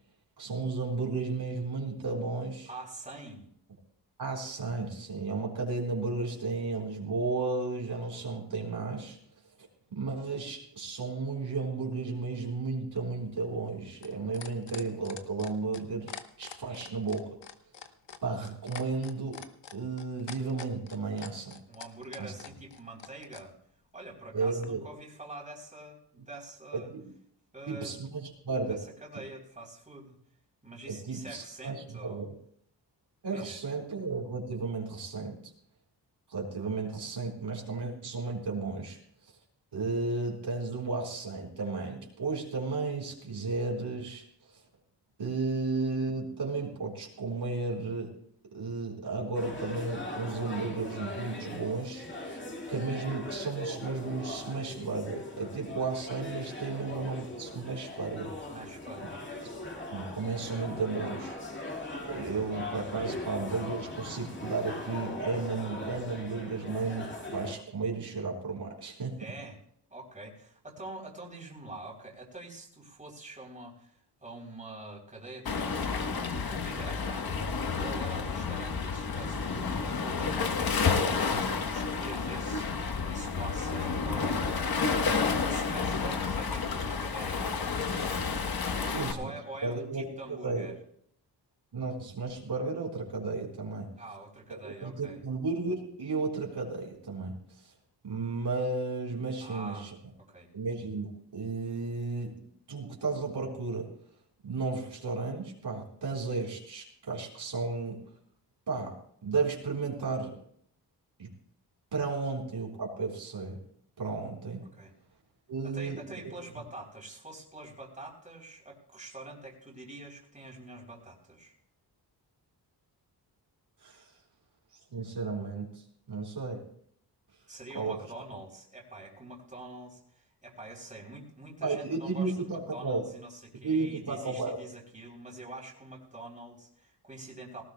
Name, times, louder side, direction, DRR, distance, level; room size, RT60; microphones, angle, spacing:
voice 1, 0.4-2.7 4.2-9.2 9.9-17.3 18.2-19.4 19.7-21.6 22.2-22.3 24.3-24.8 26.7-27.1 27.7-28.8 30.9-32.3 33.2-35.5 36.3-39.0 39.7-44.2 45.2-48.1 48.5-52.4 52.7-58.3 59.9-61.4 62.0-69.2 88.9-89.3 89.6-90.0 90.3-90.7 91.7-93.9 94.5-97.4 98.0-99.9 100.5-102.4 102.7-103.9 104.4-108.0 108.7-109.0 109.2-110.4 111.2-111.3 111.9-113.6 114.0-114.6 115.5-116.0 123.8-124.0 124.9-125.8 126.1-126.6 127.7-128.0 131.6-133.0 133.6-134.6, right 4 dB, 70° right, -1 dB, 4.3 m, -33 dB
voice 2, 2.7-3.5 21.7-23.6 23.9-26.9 27.5-27.9 28.7-30.2 30.6-32.3 33.3-33.6 56.2-56.6 58.5-59.2 69.2-69.6 69.9-82.7 83.0-84.8 85.2-87.6 88.7-90.7 94.0-95.2 99.4-99.9 100.2-100.5 114.7-114.9 115.6-121.5 127.5-137.6, right 2 dB, 20° right, -2 dB, 3.7 m, -45 dB
sound 1, 12.9-23.5 24.6-24.7, left 8 dB, 80° left, 1.2 m, -45 dB
sound 2, 49.3-67.5, left 2 dB, 25° left, 2.2 m, -40 dB
Waves surf, 75.4-89.1, left 5 dB, 60° left, 1.3 m, -30 dB
19.5 x 18.5 x 2.3 m, 0.66 s
wide cardioid pair, 135°, 42 cm